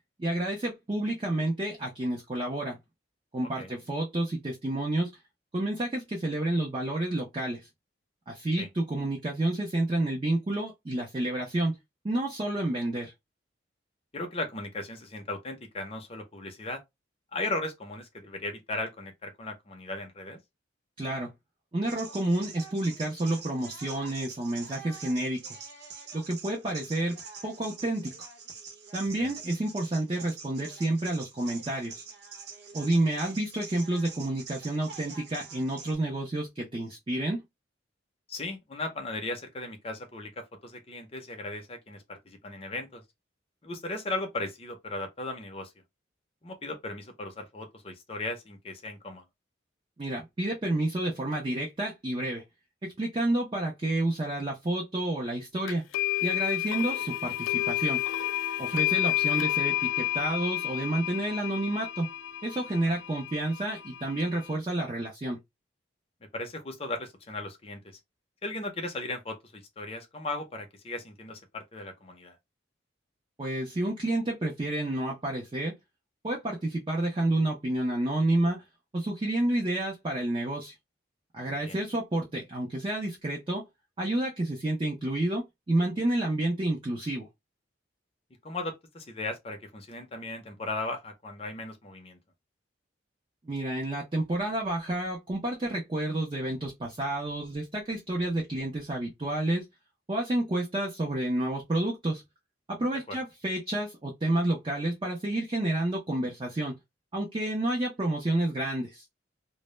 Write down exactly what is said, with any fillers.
y agradece públicamente a quienes colaboran. Comparte Ok. fotos y testimonios con mensajes que celebren los valores locales. Así, Sí. tu comunicación se centra en el vínculo y la celebración, no solo en vender. Quiero que la comunicación se sienta auténtica, no solo publicidad. ¿Hay errores comunes que debería evitar al conectar con la comunidad en redes? Claro, un error común es publicar solo promociones o mensajes genéricos, lo que puede parecer poco auténtico. También Sí. es importante responder siempre a los comentarios. O dime, ¿has visto ejemplos de comunicación auténtica en otros negocios que te inspiren? Sí, una panadería cerca de mi casa publica fotos de clientes y agradece a quienes participan en eventos. Me gustaría hacer algo parecido, pero adaptado a mi negocio. ¿Cómo pido permiso para usar fotos o historias sin que sea incómodo? Mira, pide permiso de forma directa y breve, explicando para qué usarás la foto o la historia y agradeciendo su participación. Ofrece la opción de ser etiquetados o de mantener el anonimato. Eso genera confianza y también refuerza la relación. Me parece justo darles opción a los clientes. Si alguien no quiere salir en fotos o historias, ¿cómo hago para que siga sintiéndose parte de la comunidad? Pues si un cliente prefiere no aparecer, puede participar dejando una opinión anónima o sugiriendo ideas para el negocio. Bien. Agradecer su aporte, aunque sea discreto, ayuda a que se siente incluido y mantiene el ambiente inclusivo. ¿Y cómo adapto estas ideas para que funcionen también en temporada baja, cuando hay menos movimiento? Mira, en la temporada baja, comparte recuerdos de eventos pasados, destaca historias de clientes habituales o hace encuestas sobre nuevos productos. De Aprovecha acuerdo. fechas o temas locales para seguir generando conversación, aunque no haya promociones grandes.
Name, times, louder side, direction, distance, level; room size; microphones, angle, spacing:
voice 1, 0.2-2.8 3.3-5.1 5.5-7.7 8.3-11.8 12.0-13.1 21.0-21.3 21.7-25.6 26.1-27.1 27.4-28.3 28.9-32.0 32.7-37.4 50.0-52.4 52.8-55.8 56.2-58.0 58.6-62.1 62.4-65.4 73.4-75.7 76.2-78.6 78.9-80.7 81.3-83.6 84.0-87.3 93.5-99.6 100.1-102.2 102.7-106.7 107.1-109.0, right 1 dB, 25° right, 0.4 m, -30 dB
voice 2, 14.1-16.8 17.3-20.4 29.2-29.3 38.3-43.0 43.6-45.7 46.4-49.2 62.8-63.0 66.3-68.0 68.4-72.3 81.6-81.8 88.4-92.2 103.1-103.2, left 2 dB, 30° left, 0.5 m, -37 dB
sound 1, 21.8-36.0, right 5 dB, 55° right, 0.7 m, -45 dB
sound 2, 55.7-64.5, left 16 dB, 85° left, 0.3 m, -30 dB
2.1 x 2.0 x 3.0 m
head